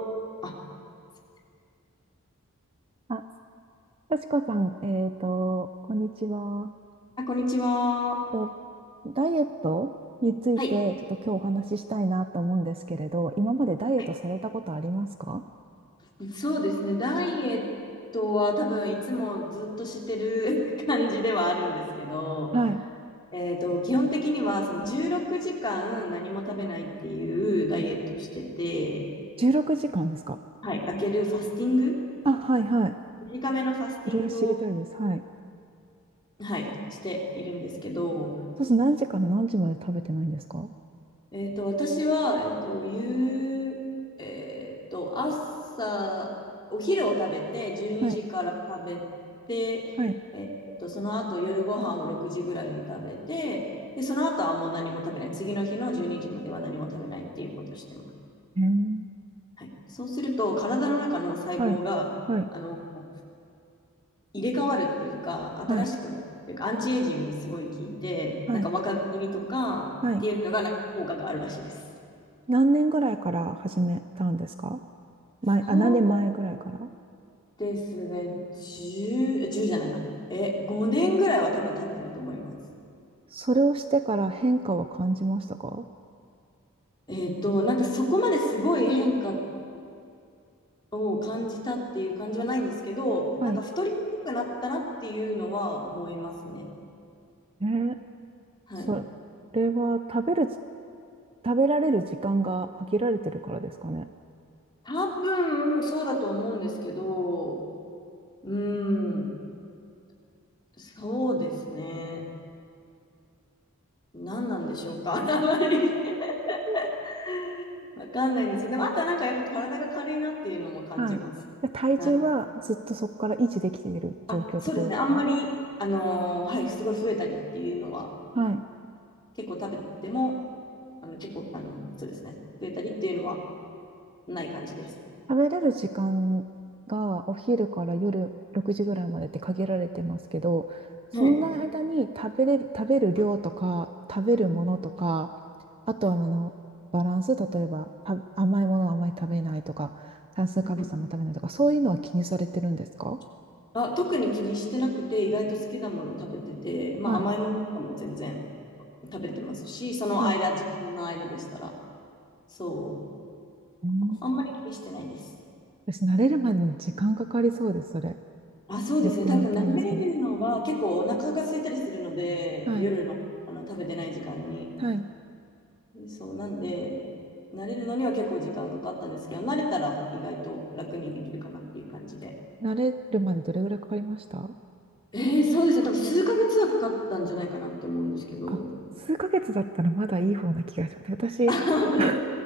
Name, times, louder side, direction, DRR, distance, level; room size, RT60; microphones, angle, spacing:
voice 1, 4.1-6.7 8.3-8.5 9.0-9.9 10.2-15.4 22.5-22.8 29.4-30.4 32.3-33.0 34.1-35.2 38.6-40.7 48.0-48.2 50.0-50.2 58.6-59.1 61.6-61.8 62.3-62.5 65.7-65.9 68.5-68.7 70.0-70.2 72.5-74.8 75.4-76.9 83.3-85.9 93.4-93.6 97.6-98.0 98.9-99.1 99.5-100.6 101.4-104.1 116.7-116.8 121.0-121.2 121.6-125.2 128.3-128.6 135.3-136.4 136.9-140.9 141.2-145.3 145.9-146.5 146.9-153.2 157.1-157.2 160.2-160.3 163.8-164.2 165.9-168.1 169.2-170.0 172.7-172.9 174.8-175.1 182.6-184.5 188.5-188.6 189.0-191.5 192.0-192.2, right 2 dB, 25° right, 9 dB, 0.6 m, -26 dB
voice 2, 7.2-8.2 10.6-10.7 16.2-17.7 18.1-20.6 20.9-22.5 23.3-29.0 30.6-32.0 33.3-34.5 36.4-36.7 37.0-38.3 41.3-43.8 44.2-45.4 45.8-46.3 46.7-49.0 49.5-50.0 50.3-53.6 54.0-58.0 59.6-62.1 62.5-63.0 64.3-66.2 66.5-69.9 70.2-70.7 70.9-71.8 75.6-76.2 77.6-80.0 80.3-82.6 87.1-89.4 90.9-94.0 94.2-96.7 98.7-98.9 104.8-107.6 108.4-109.3 110.8-112.3 114.1-117.7 118.0-121.3 122.0-122.1 124.3-125.5 125.8-128.1 129.4-130.3 131.0-132.3 132.6-133.4 134.3-134.9 141.1-141.3 144.4-144.6 150.8-150.9 153.7-158.4 159.0-161.7 162.6-163.0 164.2-165.2 168.7-173.1 173.5-174.7 175.9-177.0 177.5-182.3 185.1-188.8 191.5-192.2, left 1 dB, 20° left, -1 dB, 3.6 m, -29 dB
26.0 x 20.5 x 8.2 m, 2.4 s
head